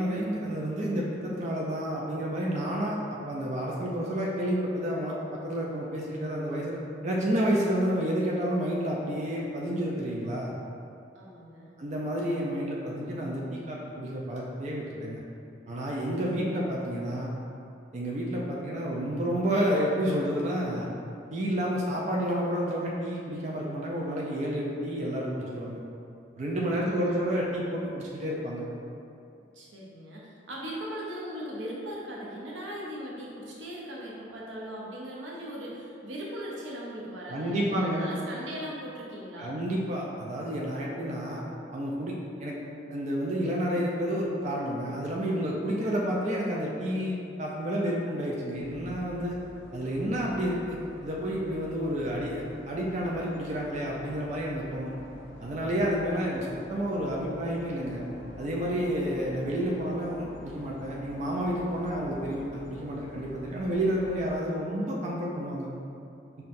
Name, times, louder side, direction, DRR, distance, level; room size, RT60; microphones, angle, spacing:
voice 1, 0.0-3.0 3.2-5.2 5.4-6.8 7.0-10.5 11.8-15.2 15.7-17.3 17.9-20.9 21.3-25.8 26.4-28.6 37.3-38.1 39.4-41.4 41.7-42.1 42.4-49.4 49.7-54.9 55.4-58.0 58.4-65.7, equal, 40° right, -4 dB, 0.4 m, -30 dB
voice 2, 11.1-11.8 26.7-27.2 29.5-39.5, equal, 85° right, -4 dB, 0.7 m, -39 dB
sound 1, 48.5-64.3, left 2 dB, 60° left, 0.4 m, -48 dB
5.4 x 2.2 x 2.5 m, 2.6 s
head